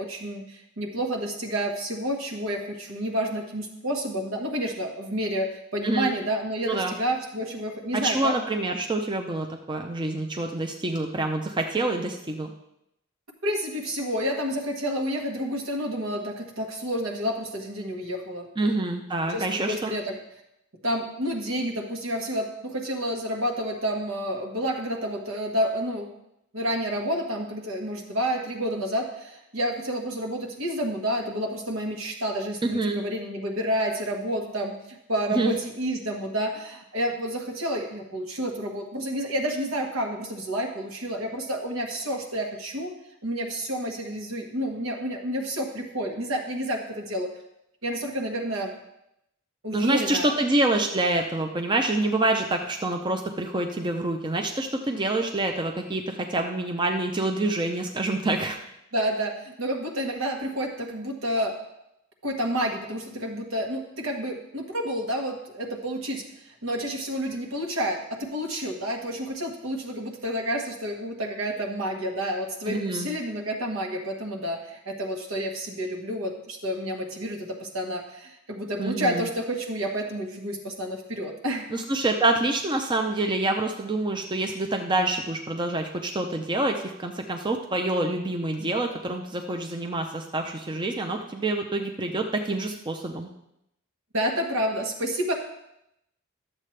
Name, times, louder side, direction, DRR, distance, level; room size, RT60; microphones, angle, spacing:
voice 1, 0.0-8.4 13.4-18.5 19.3-20.2 20.8-26.1 26.5-42.9 43.2-47.3 47.8-48.7 49.6-50.3 58.9-61.6 62.2-81.7 94.1-95.3, equal, 75° right, 2 dB, 1.5 m, -29 dB
voice 2, 5.8-6.1 6.6-6.9 7.9-12.5 18.6-19.9 32.6-33.0 35.3-35.5 49.7-58.6 72.7-73.1 78.8-79.3 81.7-93.3, right 2 dB, 20° right, 3 dB, 0.6 m, -27 dB
12.0 x 7.5 x 3.3 m, 0.82 s
head